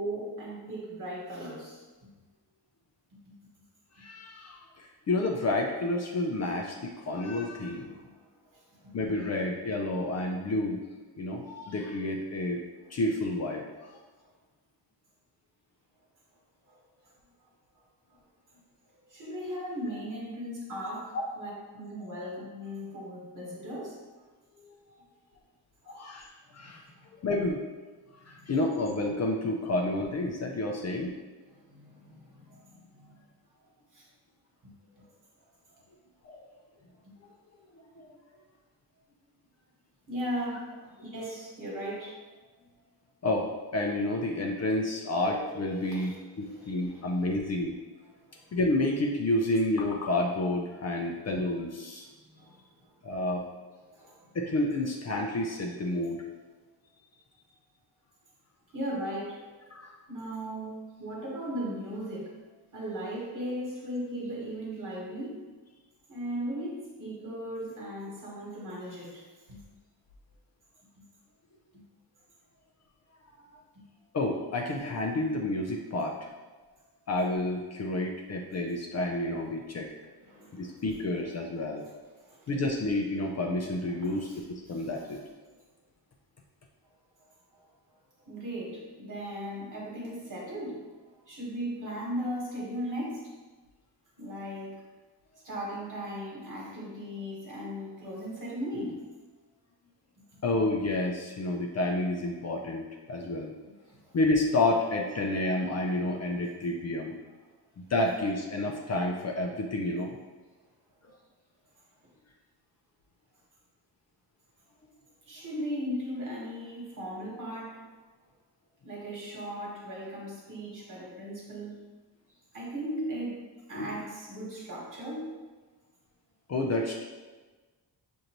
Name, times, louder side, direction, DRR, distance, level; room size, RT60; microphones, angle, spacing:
voice 1, 0.0-1.8 3.2-3.3 7.6-9.0 14.2-14.3 16.7-17.1 18.1-18.2 19.1-24.0 25.8-26.0 26.6-27.1 28.2-28.6 31.5-33.2 33.9-34.1 34.6-35.1 40.1-42.2 45.8-47.3 48.3-48.5 52.2-52.9 53.9-54.4 56.1-56.2 58.7-59.5 60.1-65.4 66.1-69.6 71.7-71.8 73.7-73.8 80.2-80.8 82.2-82.5 83.9-84.4 84.7-85.2 87.5-87.6 88.3-93.3 94.2-94.8 95.4-99.0 103.8-104.2 115.3-117.9 118.8-121.8 122.5-123.4 123.7-125.4, equal, 45° right, -4 dB, 1.4 m, -38 dB
voice 2, 4.0-7.9 8.9-10.8 11.2-12.6 12.9-13.6 21.1-21.2 22.1-22.3 24.6-24.7 25.9-26.8 27.2-27.6 28.3-31.1 36.2-36.4 38.0-38.1 43.2-47.7 48.5-52.1 53.0-53.4 54.3-56.2 59.7-60.0 74.1-76.3 77.1-79.9 80.5-81.8 82.5-85.2 100.4-103.5 104.1-107.1 107.8-110.1 123.7-123.9 126.5-127.0, left 2 dB, 40° left, 0 dB, 0.4 m, -30 dB
6.3 x 2.6 x 2.9 m, 1.3 s
wide cardioid pair, 135°, 43 cm